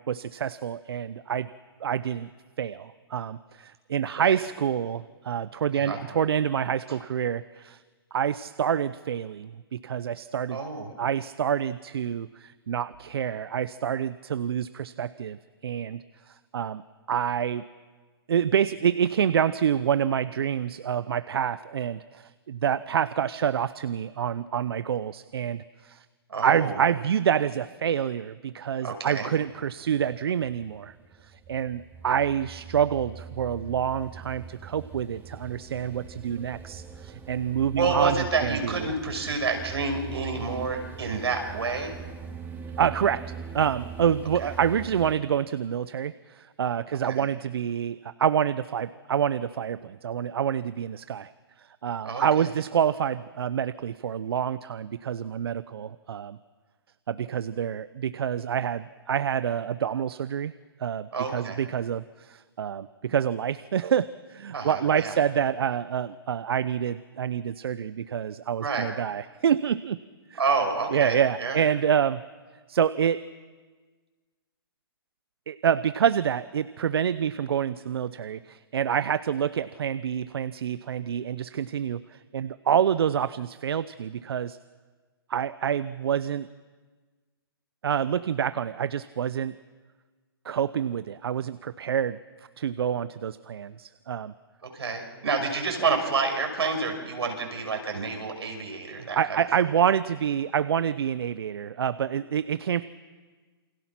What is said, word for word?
was successful and I I didn't fail. Um, in high school, uh, toward the end Uh-huh. toward the end of my high school career, I started failing because I started Oh. I started to not care. I started to lose perspective, and um, I it basically it came down to one of my dreams of my path, and that path got shut off to me on on my goals, and I I Oh. viewed that as a failure because I Okay. couldn't pursue that dream anymore. And I struggled for a long time to cope with it, to understand what to do next. And moving Well, was on it that you into couldn't pursue that dream anymore in that way? Uh, correct. Um, uh, well, I Okay. originally wanted to go into the military, uh, 'cause I Okay. wanted to be I wanted to fly I wanted to fly airplanes. I wanted I wanted to be in the sky. Uh, I was Okay. disqualified, uh, medically for a long time because of my medical, um, uh, because of their because I had I had, uh, abdominal surgery, uh, because Okay. because of, uh, because of life. Li Uh-huh, life yeah. said that, uh uh uh, I needed I needed surgery because I was gonna Right. die. Oh, Yeah, okay, yeah, yeah. and, um, so it it uh, because of that, it prevented me from going into the military, and I had to look at plan B, plan C, plan D, and just continue, and all of those options failed to me because I I wasn't uh, looking back on it, I just wasn't coping with it. I wasn't prepared to go onto those plans. Um Okay. Now, did you just wanna fly airplanes, or you wanted to be like a naval aviator, I that kind I of I thing? wanted to be I wanted to be an aviator, uh, but it it it came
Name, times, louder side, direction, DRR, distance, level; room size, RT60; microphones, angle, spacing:
voice 1, 0.1-1.5 1.8-2.3 2.6-7.8 8.1-10.6 11.0-15.4 15.6-16.8 17.1-17.6 18.3-26.1 26.4-30.9 31.2-38.9 42.8-51.3 51.6-56.4 57.1-60.5 60.8-70.0 70.3-70.4 70.9-72.2 72.7-73.2 75.5-84.6 85.3-86.5 87.8-89.5 90.4-92.2 92.6-94.3 99.2-102.8, right 8 dB, 70° right, 16 dB, 0.7 m, -27 dB
voice 2, 10.5-10.9 26.3-26.7 28.8-29.3 37.8-41.9 44.4-44.5 47.0-47.2 52.0-52.5 61.1-61.6 64.5-65.2 68.6-68.9 70.4-71.6 94.6-99.4, right 4 dB, 85° right, 3 dB, 6.0 m, -29 dB
sound 1, 29.6-45.1, right 5 dB, 15° right, 2.5 m, -42 dB
28.5 x 22.5 x 5.9 m, 1.4 s
hypercardioid pair, 145°, 13 cm